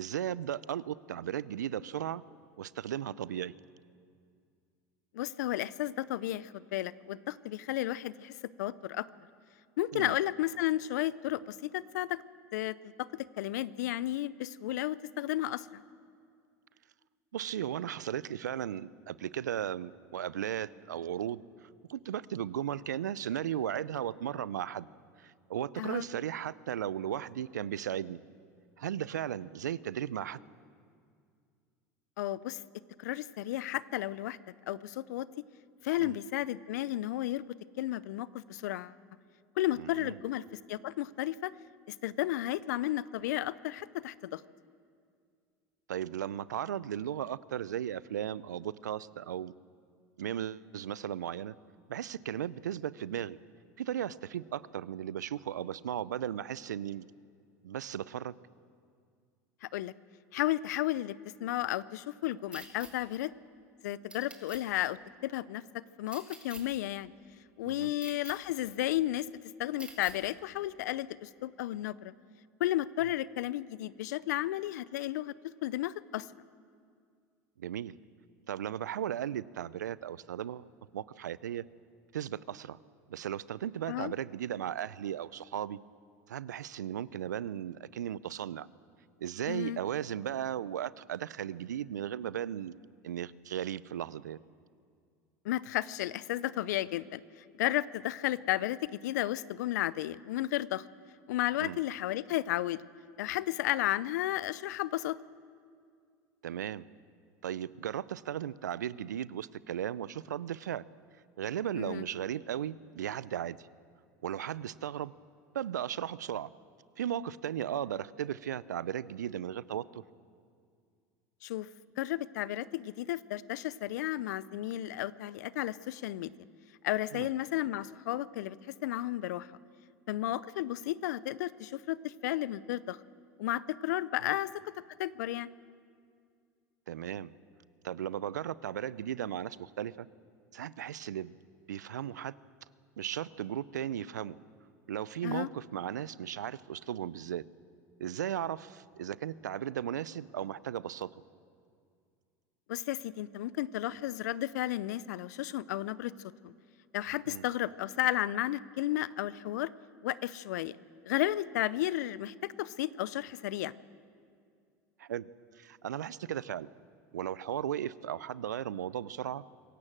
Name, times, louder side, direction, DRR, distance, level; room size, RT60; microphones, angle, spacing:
voice 1, 0.0-2.2 2.6-3.5 9.9-10.2 17.3-24.9 25.2-28.2 28.8-30.4 36.0-36.2 39.7-40.2 45.9-49.5 50.2-51.5 51.9-53.4 53.8-57.1 57.6-58.4 67.7-67.9 77.6-78.0 78.5-81.7 82.1-82.8 83.1-85.8 86.3-88.7 89.2-94.4 101.6-101.8 106.4-106.9 107.4-110.8 111.4-113.7 114.2-115.1 115.5-116.5 117.0-120.0 127.1-127.3 134.2-134.4 136.9-137.3 137.8-140.1 140.5-141.4 141.7-142.3 143.0-144.4 144.9-147.4 148.0-151.1 157.3-157.5 165.0-165.3 165.6-166.7 167.1-169.4, right 10 dB, 85° right, 20 dB, 0.5 m, -36 dB
voice 2, 5.1-8.3 8.6-9.1 9.8-12.2 12.5-15.8 25.8-26.0 32.2-32.6 33.0-34.4 34.7-35.3 35.8-37.4 37.8-38.9 39.6-41.5 41.9-44.4 59.6-59.9 60.3-61.1 61.4-63.3 63.8-65.6 66.0-67.1 67.6-69.3 69.6-72.1 72.6-76.3 83.9-84.1 89.5-89.8 95.4-100.8 101.3-102.8 103.2-105.2 111.7-112.1 121.4-121.7 122.0-126.3 126.8-129.6 130.1-133.0 133.4-134.7 135.0-135.5 145.2-145.5 152.7-156.1 156.4-156.5 156.9-159.7 160.0-160.8 161.1-163.7, left 14 dB, 75° left, 19 dB, 0.6 m, -33 dB
sound 1, 62.5-62.9 64.1-64.6 66.1-66.6 68.0-68.3 69.8-70.1, right 2 dB, 10° right, 5.7 m, -47 dB
26.0 x 17.0 x 7.5 m, 2.2 s
hypercardioid pair, 80°, 9 cm